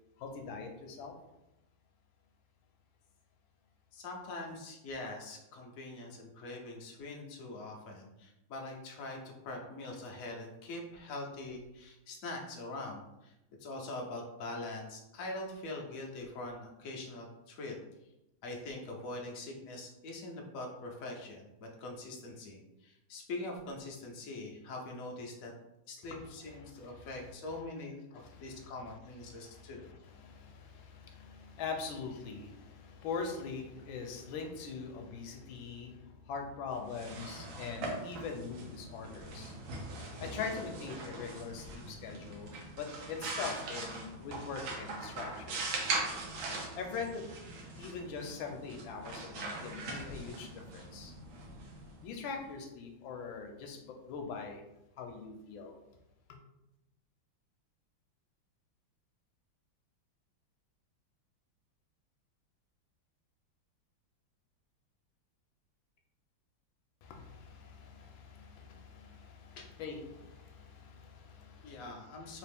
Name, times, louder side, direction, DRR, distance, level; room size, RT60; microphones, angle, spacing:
voice 1, 0.2-1.1 26.0-27.1 28.1-29.0 29.2-39.5 40.2-45.8 46.7-47.2 47.8-51.1 52.0-54.6 55.0-55.7 67.0-72.4, left 5 dB, 85° left, 3 dB, 1.4 m, -43 dB
voice 2, 3.9-9.2 9.4-13.3 13.6-17.7 18.4-25.5 25.9-29.8 69.6-69.7 71.6-72.4, left 2 dB, 55° left, 0 dB, 1.0 m, -43 dB
sound 1, 36.8-52.4, right 2 dB, 80° right, 1.6 m, -41 dB
4.1 x 2.9 x 3.4 m, 0.91 s
omnidirectional pair, 2.1 m